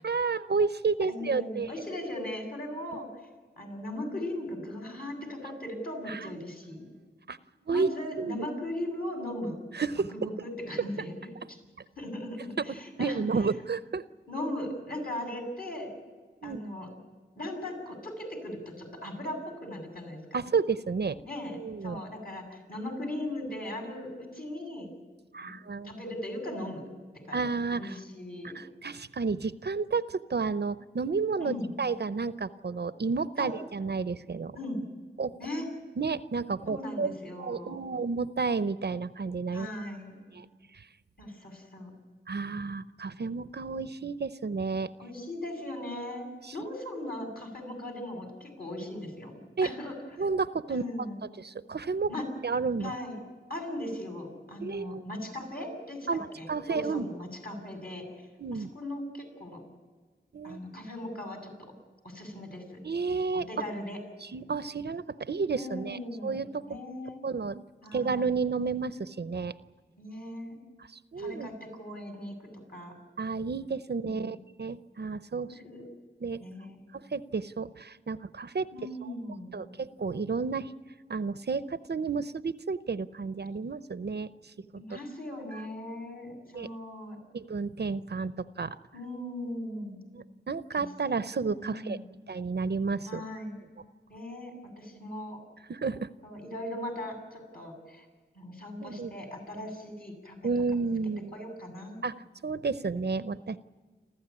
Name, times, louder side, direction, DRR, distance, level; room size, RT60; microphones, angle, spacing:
voice 1, 0.0-1.7 6.1-6.5 7.3-7.4 7.7-7.9 8.2-8.5 9.7-10.3 12.6-12.7 13.0-14.0 16.4-16.6 20.3-21.2 21.6-22.0 25.3-25.9 27.3-28.0 28.5-34.5 35.2-35.3 36.0-39.7 40.3-40.5 42.3-44.9 46.4-46.5 49.6-49.7 50.2-50.8 51.4-52.1 52.4-52.9 54.6-55.0 56.1-57.1 58.4-58.7 60.3-60.6 62.8-63.5 64.2-66.6 67.2-67.6 67.9-69.5 71.1-71.5 73.2-75.6 76.2-76.4 76.9-78.7 79.0-79.1 79.5-80.7 81.1-84.3 85.5-85.6 86.5-86.7 87.3-88.8 90.1-92.0 92.3-93.2 95.7-96.1 98.8-99.1 100.4-101.3 102.0-102.1 102.4-103.6, right 4 dB, 60° right, 14 dB, 0.7 m, -31 dB
voice 2, 1.1-3.1 3.6-6.9 7.7-9.6 10.1-11.6 12.0-13.5 14.3-15.9 16.4-16.9 17.4-20.2 21.3-24.9 25.4-25.5 25.8-26.8 27.3-28.6 31.4-31.7 33.4-33.5 34.5-34.8 35.4-35.7 36.7-37.8 39.5-40.1 41.2-41.9 45.0-49.9 50.7-51.2 52.1-52.2 52.8-53.2 53.5-58.1 58.5-59.6 60.4-61.5 62.0-62.8 63.3-64.0 65.6-67.2 67.8-68.3 70.0-70.6 71.2-72.9 74.0-74.4 75.5-75.9 76.4-76.8 78.7-79.6 84.7-87.2 88.9-90.0 90.7-90.9 91.6-92.0 93.1-93.6 94.1-95.4 96.2-98.1 98.3-100.4 101.3-102.0, left 1 dB, 50° left, 3 dB, 7.5 m, -38 dB
29.0 x 13.5 x 9.8 m, 1.5 s
wide cardioid pair, 70°, 19 cm